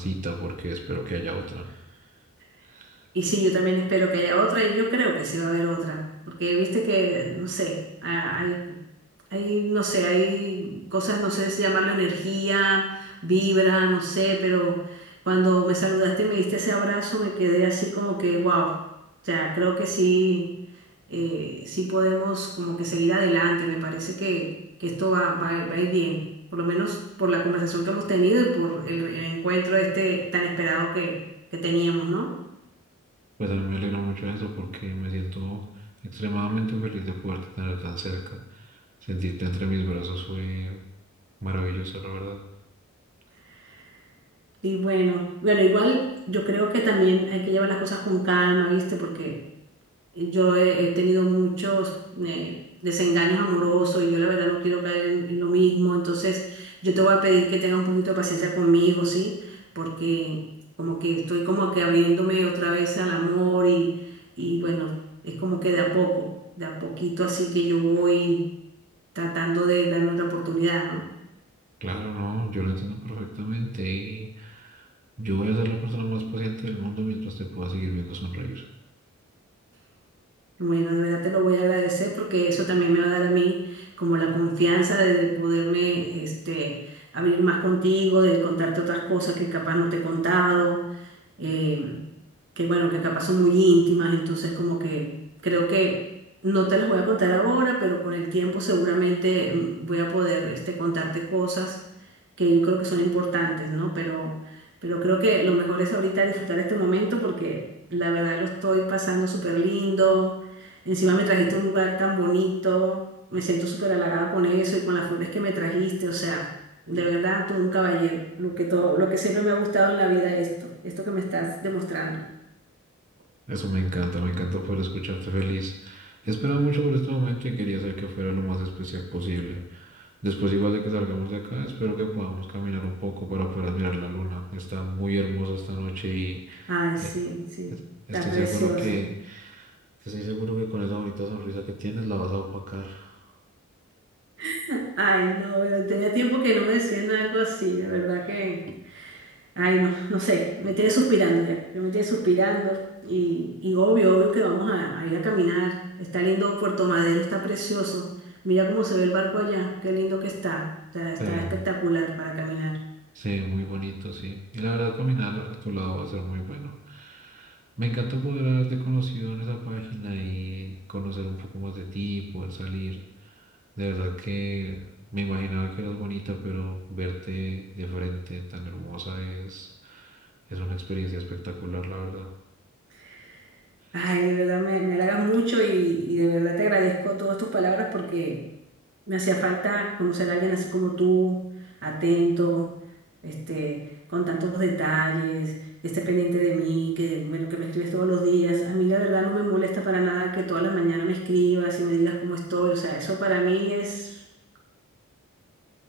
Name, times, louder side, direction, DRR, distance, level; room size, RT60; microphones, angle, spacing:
voice 1, 0.0-2.0 2.7-3.0 33.4-35.9 36.1-40.8 41.4-42.4 71.8-74.9 75.2-78.7 123.5-137.1 137.7-137.8 138.1-139.7 140.0-143.2 161.2-161.6 162.5-162.6 163.1-173.3 173.8-174.8 175.1-182.3, right 1 dB, 35° right, 3 dB, 1.2 m, -30 dB
voice 2, 3.1-6.1 6.4-8.8 9.3-18.8 19.2-20.4 21.1-24.5 24.8-26.3 26.5-31.2 31.5-32.3 44.6-49.4 50.1-60.4 60.8-64.0 64.4-65.0 65.2-68.4 69.2-71.1 80.6-90.8 91.4-92.0 92.6-95.1 95.4-96.0 96.4-101.8 102.4-104.3 104.8-107.6 107.9-113.1 113.3-116.5 116.9-122.2 136.7-137.7 138.1-139.0 144.4-148.6 148.9-149.1 149.6-158.1 158.4-162.8 183.0-183.2 183.9-188.4 189.1-191.4 191.8-192.7 193.2-193.8 194.1-195.6 195.8-204.2, right 2 dB, 55° right, -1 dB, 1.9 m, -24 dB
10.5 x 7.9 x 3.7 m, 0.86 s
head